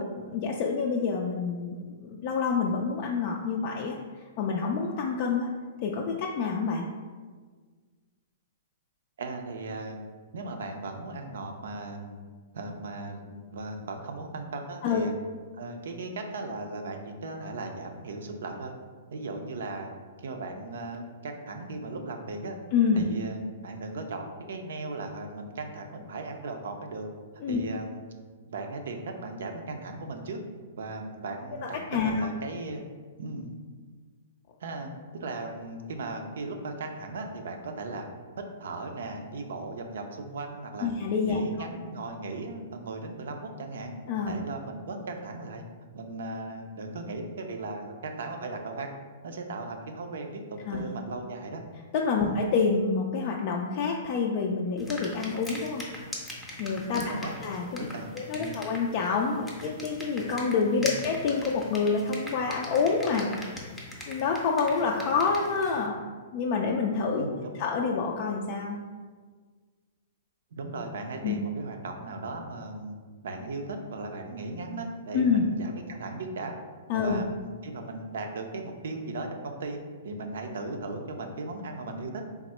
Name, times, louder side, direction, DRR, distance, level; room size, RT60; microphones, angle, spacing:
voice 1, 0.0-4.0 4.4-5.5 5.8-6.8 14.8-15.0 22.7-23.0 27.4-27.6 31.9-32.3 40.8-41.4 44.1-44.3 50.7-50.8 51.9-55.8 56.6-57.1 57.4-57.9 58.2-63.3 64.1-66.0 66.3-67.3 67.6-68.8 71.2-71.4 75.1-75.4 76.9-77.2, left 5 dB, 45° left, 0 dB, 0.3 m, -27 dB
voice 2, 9.2-10.0 10.3-12.2 12.5-15.1 15.5-18.7 19.1-19.9 20.2-22.6 22.9-27.1 27.5-28.0 28.5-30.4 30.8-32.8 33.2-33.5 34.6-38.1 38.4-40.9 41.2-43.9 44.2-45.6 45.9-49.0 49.2-51.6 52.2-52.4 56.9-57.4 57.8-58.6 60.8-61.0 67.1-67.6 70.5-73.0 73.2-76.5 76.9-79.8 80.0-82.2, right 2 dB, 75° right, 4 dB, 0.5 m, -37 dB
sound 1, 54.8-65.9, left 1 dB, 5° left, 0.6 m, -41 dB
3.5 x 2.0 x 4.1 m, 1.5 s
hypercardioid pair, 140°, 0 cm